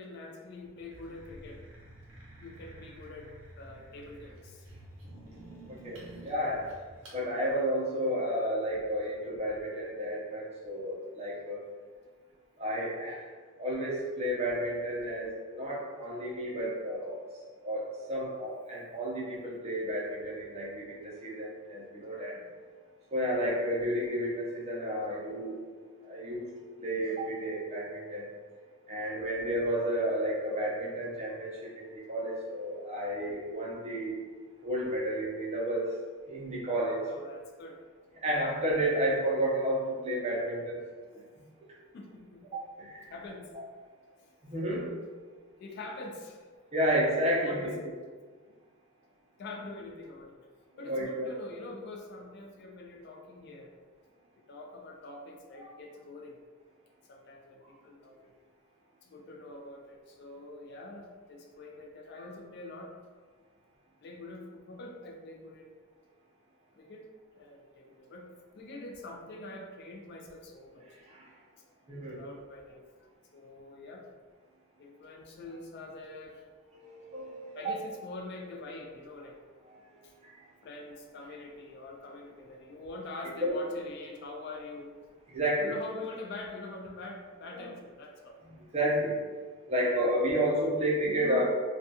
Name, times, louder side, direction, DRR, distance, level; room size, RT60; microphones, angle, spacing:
voice 1, 0.0-1.6 2.4-3.3 3.6-4.6 22.3-22.6 37.0-37.8 41.9-42.5 43.1-43.5 45.6-46.5 47.4-47.9 49.4-50.4 50.8-53.8 54.4-56.4 57.1-58.3 59.0-62.9 64.0-65.7 66.8-67.1 67.4-70.9 72.2-74.1 74.8-76.4 77.6-79.4 80.0-80.1 80.6-84.9 85.6-88.4, left 2 dB, 50° left, 1 dB, 0.3 m, -45 dB
sound 1, 0.9-7.2, right 1 dB, 75° right, 0.8 m, -50 dB
voice 2, 5.7-6.7 7.1-11.6 12.6-13.3 13.6-17.2 17.6-22.3 23.1-25.6 26.0-26.5 26.8-28.3 28.9-34.2 34.6-35.9 36.3-37.1 38.2-40.8 42.5-43.1 44.4-44.9 46.7-47.7 50.8-51.3 55.6-55.7 62.2-62.3 70.8-71.3 71.9-72.2 76.7-77.8 80.3-80.4 83.4-83.5 85.3-85.7 87.5-87.7 88.7-89.2 89.7-91.4, equal, 30° right, -5 dB, 0.6 m, -31 dB
2.3 x 2.2 x 2.7 m, 1.5 s
head